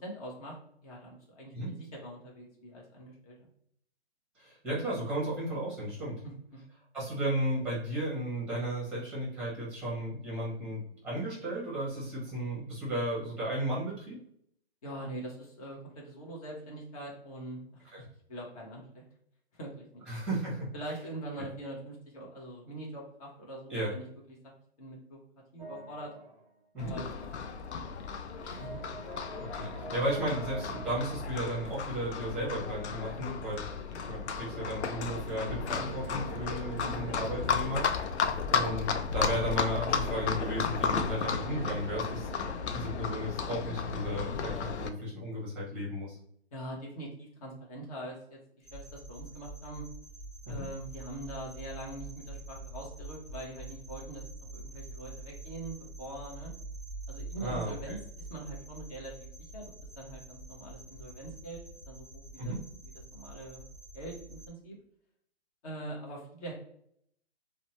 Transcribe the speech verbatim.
Prozent ausmacht, ja, dann bist du eigentlich viel Mhm. sicherer unterwegs wie als Angestellter. Ja klar, so kann man's auf jeden Fall auch sehen, stimmt. Mhm. Hast du denn bei dir in deiner Selbstständigkeit jetzt schon jemanden angestellt oder ist es jetzt 'n bist du da so der Ein-Mann-Betrieb? Ja, ne, das ist, äh, komplette Solo-Selbstständigkeit und Okay. ich will auch keinen anstellen, wirklich nicht. Vielleicht irgendwann mal Okay. 'ne vierhundertfünfzig Eu also Minijobkraft oder so was, wenn Ja. ich wirklich sage, ich bin mit Bürokratie überfordert, aber Mhm. ja, ne. Okay. Ja, weil ich meine, selbst da müsstest du ja dann auch wieder dir selber Gedanken machen, weil ich meine, du trägst ja dann ungefähr Mitverantwortung für diesen Arbeitnehmer. Und da wäre dann meine Anfrage gewesen, wie du dann damit umgegangen wärst, dass diese Person jetzt auch nicht in dieser, sage ich mal, beruflichen Ungewissheit leben muss. Ja, definitiv transparenter, als jetzt die Chefs das bei uns gemacht haben. Mhm. Ähm, die haben da sehr lang nicht mit der Sprache rausgerückt, weil die halt nicht wollten, dass jetzt noch irgendwelche Leute weggehen, bevor ne? Also in der Ah, okay. Insolvenz ist man halt schon relativ sicher. Das ist dann halt ganz normales Insolvenzgeld, ist dann so hoch wie das Mhm. wie das normale Geld im Prinzip. Äh, aber viele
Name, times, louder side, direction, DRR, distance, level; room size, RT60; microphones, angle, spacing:
voice 1, 0.0-0.5 0.8-3.5 14.8-19.0 19.5-20.1 20.7-24.4 24.8-25.2 25.5-26.1 26.8-27.1 27.4-27.5 28.4-28.9 33.1-33.5 36.8-37.3 38.5-38.7 46.5-49.8 50.4-54.2 54.5-56.5 57.1-59.1 59.5-61.6 61.9-62.5 63.1-63.6 63.9-64.8 65.6-66.5, right 1 dB, 35° left, -2 dB, 0.9 m, -43 dB
voice 2, 4.4-6.2 6.9-14.2 17.9-18.0 20.1-20.7 23.7-23.9 26.7-26.9 29.4-33.7 34.1-42.3 42.7-46.2 50.5-50.6 57.4-58.0 62.4-62.6, right 1 dB, 5° right, -5 dB, 1.0 m, -34 dB
sound 1, 25.6-26.5 28.3-30.9 31.8-33.1 33.8-37.9 39.2-42.9, right 2 dB, 35° right, 0.5 m, -46 dB
Livestock farm animals working animals, 26.8-44.9, left 6 dB, 80° left, 0.5 m, -34 dB
sound 2, 48.6-64.5, right 2 dB, 50° left, 1.4 m, -46 dB
2.6 x 2.1 x 2.8 m, 0.68 s
hypercardioid pair, 150°, 34 cm